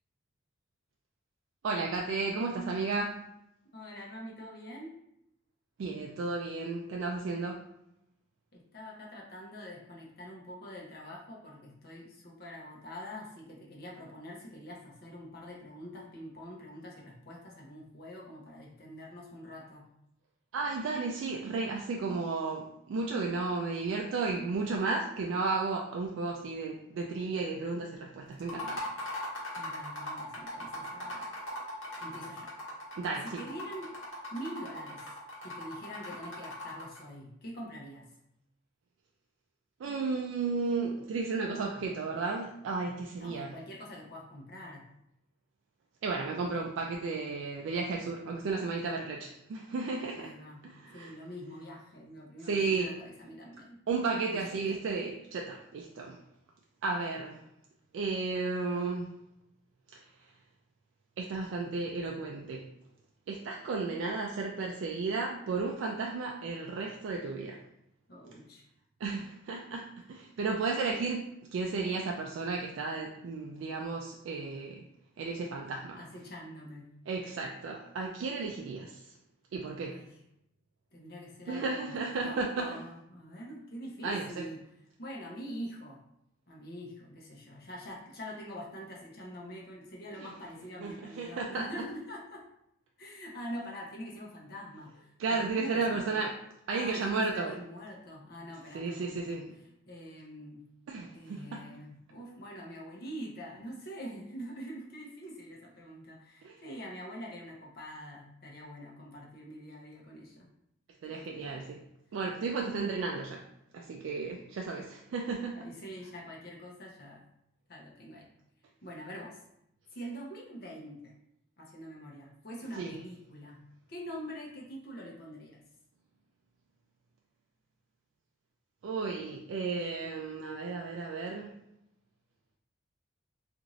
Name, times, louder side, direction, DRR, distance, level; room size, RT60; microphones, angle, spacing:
voice 1, 1.6-3.2 5.8-7.6 20.5-28.8 33.0-33.4 39.8-43.5 46.0-50.3 50.6-51.1 52.4-52.9 53.9-56.2 56.8-57.4 57.9-59.1 61.2-62.7 63.3-67.6 69.0-71.3 71.5-74.8 75.2-76.0 77.1-79.0 79.5-80.0 81.5-82.7 84.0-84.4 90.2-90.3 90.8-91.8 95.2-96.4 96.7-97.5 98.7-99.5 100.9-101.6 106.4-106.5 111.0-111.8 112.1-113.4 113.7-115.6 122.8-123.0 128.8-131.5, right 4 dB, 75° right, 0 dB, 0.3 m, -33 dB
voice 2, 3.7-5.0 8.5-19.8 29.6-31.4 32.0-32.5 33.2-33.9 34.3-35.1 35.4-38.1 43.2-44.8 50.1-50.7 50.9-53.8 54.3-54.8 68.1-68.6 76.0-76.9 79.8-80.1 80.9-84.6 85.0-86.0 86.5-92.4 93.0-96.2 96.7-99.4 99.9-100.6 101.1-110.5 111.1-111.7 115.6-117.3 117.7-118.3 118.8-119.4 119.9-121.1 121.6-123.6 123.9-125.6, equal, 50° left, -2 dB, 0.7 m, -45 dB
sound 1, 28.4-37.0, left 1 dB, 80° left, 1.0 m, -40 dB
2.5 x 2.5 x 3.0 m, 0.78 s
head